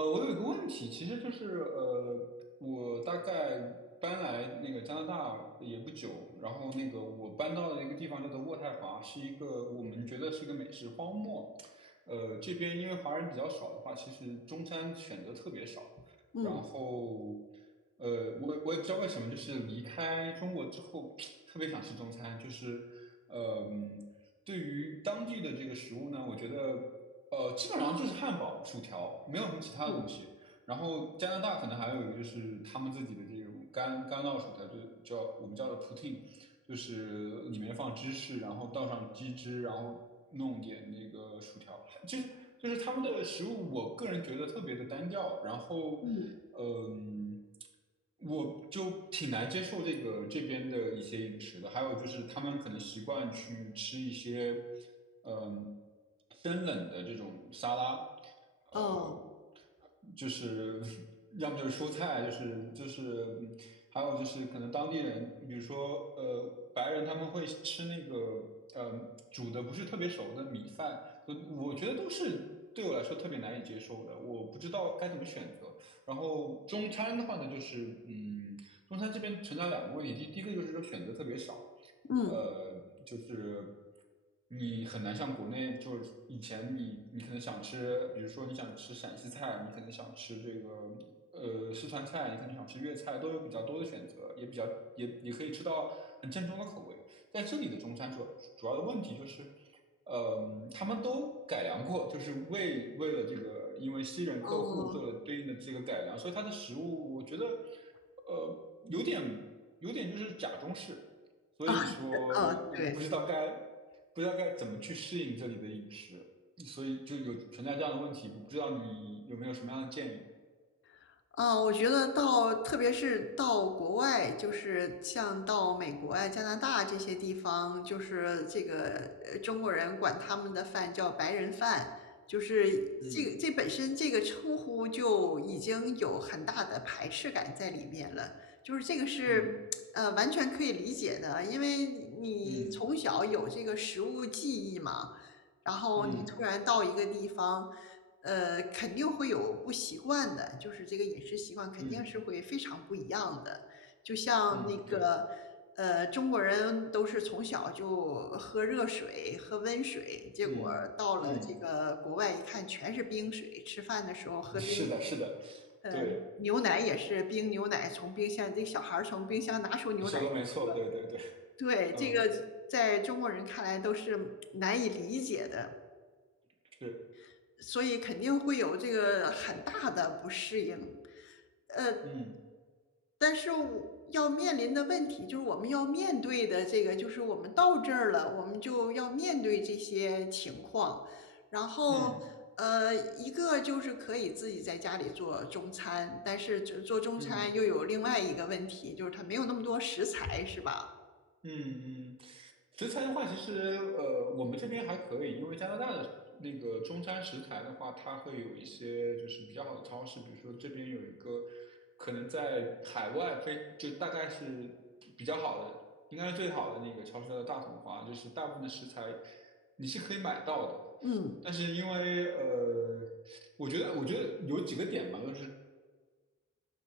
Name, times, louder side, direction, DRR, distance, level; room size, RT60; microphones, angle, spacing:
voice 1, 0.0-2.3 2.6-3.8 4.0-15.9 16.4-17.4 18.0-24.0 24.5-26.8 27.3-40.0 40.3-47.4 48.2-54.9 55.2-55.7 56.3-58.3 58.7-59.2 59.6-59.7 60.0-61.0 61.3-68.5 68.7-72.4 72.8-81.9 82.3-82.8 83.1-83.7 84.5-91.1 91.3-99.5 100.1-107.9 108.3-108.6 108.8-109.4 109.8-111.0 111.6-113.7 114.2-116.3 116.6-120.2 133.0-133.3 139.2-139.6 142.4-142.8 146.0-146.4 151.8-152.1 154.5-155.0 160.4-160.8 161.2-161.5 164.5-166.3 170.0-171.4 171.9-172.2 176.8-177.0 182.0-182.3 191.9-192.2 197.2-197.5 201.4-214.7 215.0-215.8 216.1-219.5 219.8-221.2 221.4-225.5, right 2 dB, 25° right, 6 dB, 0.6 m, -39 dB
voice 2, 58.7-59.1 82.1-82.4 104.4-105.0 111.7-113.0 121.4-131.9 132.3-138.3 138.6-139.5 139.9-145.3 145.7-148.0 148.2-153.6 154.1-155.2 155.8-164.9 165.8-170.2 170.6-170.8 171.6-172.4 172.7-175.7 177.6-180.9 181.2-181.4 181.7-182.1 183.2-191.3 191.5-192.1 192.6-200.9 221.0-221.4, left 5 dB, 60° left, 11 dB, 0.4 m, -33 dB
11.0 x 4.1 x 3.1 m, 1.4 s
head